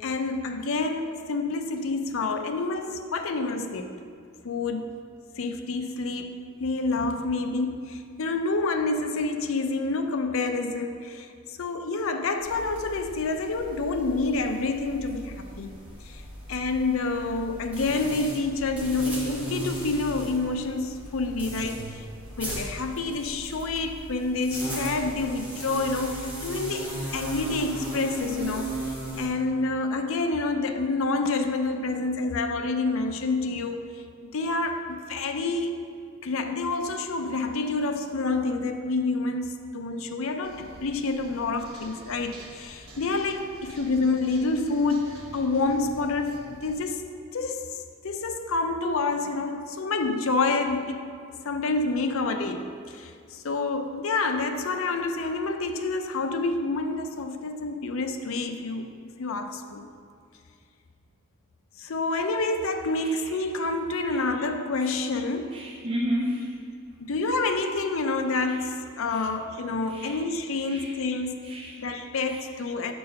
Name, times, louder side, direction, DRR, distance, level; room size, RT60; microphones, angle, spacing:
voice 1, 0.0-3.9 4.4-4.9 5.4-6.3 6.6-15.8 16.0-16.2 16.5-22.1 22.4-35.9 36.2-47.0 47.3-47.7 48.0-51.1 51.4-58.9 59.2-59.9 61.8-65.6 67.0-71.4 71.8-72.9, left 3 dB, 70° left, 6 dB, 0.5 m, -28 dB
sound 1, 12.4-29.3, right 1 dB, 5° right, 1.2 m, -36 dB
sound 2, 40.4-46.8, right 1 dB, 85° right, 1.1 m, -48 dB
voice 2, 65.5-66.5 68.5-68.6 69.1-69.2 69.9-70.2 70.6-70.9 71.4-71.7 72.3-72.4, equal, 25° right, -4 dB, 0.5 m, -31 dB
6.6 x 4.6 x 5.3 m, 2.3 s
head